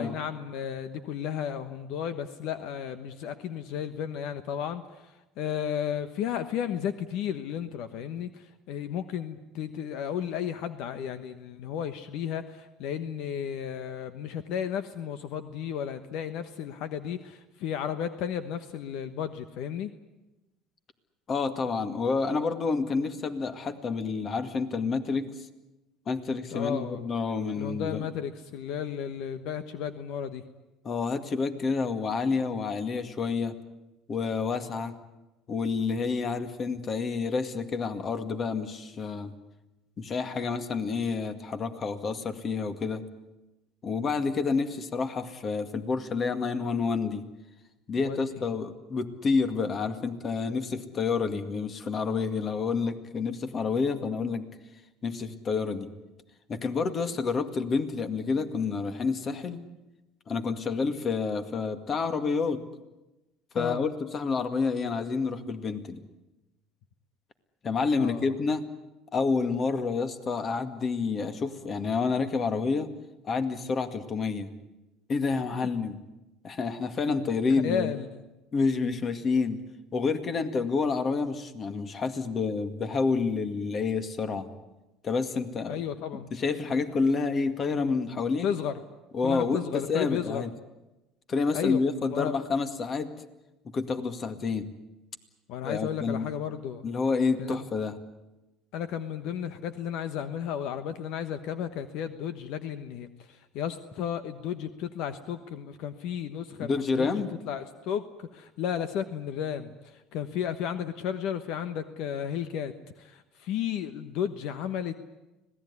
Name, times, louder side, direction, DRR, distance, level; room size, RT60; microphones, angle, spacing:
voice 1, 0.0-19.9 26.5-27.0 27.6-30.4 48.0-48.2 63.5-63.9 68.0-68.3 77.6-78.2 85.7-86.3 88.4-88.7 89.2-90.4 91.5-91.8 92.1-92.3 95.5-96.8 97.4-97.6 98.7-107.1 107.4-115.0, left 9 dB, 70° left, 11 dB, 1.2 m, -33 dB
voice 2, 21.3-25.3 26.1-28.1 30.8-33.6 34.1-34.9 35.5-39.3 40.0-43.0 43.8-47.3 47.9-54.5 55.0-55.9 56.5-59.6 60.3-62.6 63.5-66.0 67.6-68.6 69.1-72.9 73.2-74.5 75.1-76.0 76.4-77.9 78.5-79.6 79.9-84.5 85.0-85.8 86.3-88.5 89.1-90.5 91.3-93.1 93.7-94.7 95.6-96.3 96.8-98.0 106.6-107.3, left 4 dB, 35° left, 9 dB, 2.1 m, -29 dB
25.5 x 18.0 x 9.7 m, 1.0 s
supercardioid pair, 110°, 0 cm